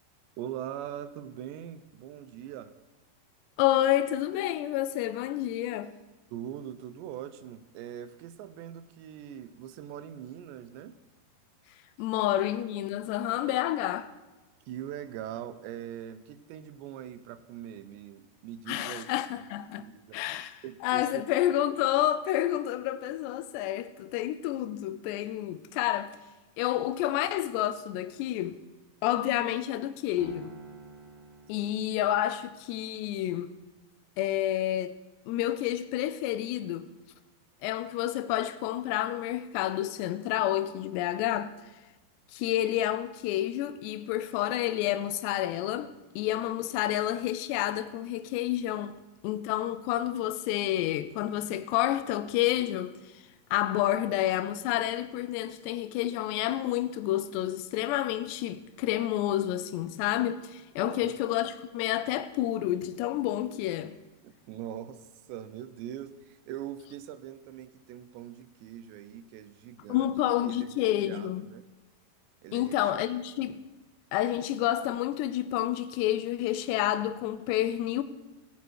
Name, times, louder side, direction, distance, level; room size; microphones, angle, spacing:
voice 1, 0.4-2.7 6.3-11.0 14.7-19.1 19.4-19.5 19.7-20.2 20.6-21.2 31.5-31.9 60.8-61.1 64.2-71.7 72.4-73.1, right 10 dB, 85° right, 3.1 m, -42 dB
voice 2, 3.6-5.9 12.0-14.1 18.7-19.9 20.1-26.2 26.6-28.6 29.0-30.6 31.5-33.5 34.2-35.0 35.3-36.9 37.6-41.5 42.3-53.1 53.5-64.0 69.9-71.5 72.5-73.6 74.1-78.0, left 13 dB, 85° left, 2.9 m, -29 dB
sound 1, 30.2-32.6, right 3 dB, 40° right, 3.8 m, -49 dB
17.0 x 16.5 x 4.7 m
omnidirectional pair, 4.9 m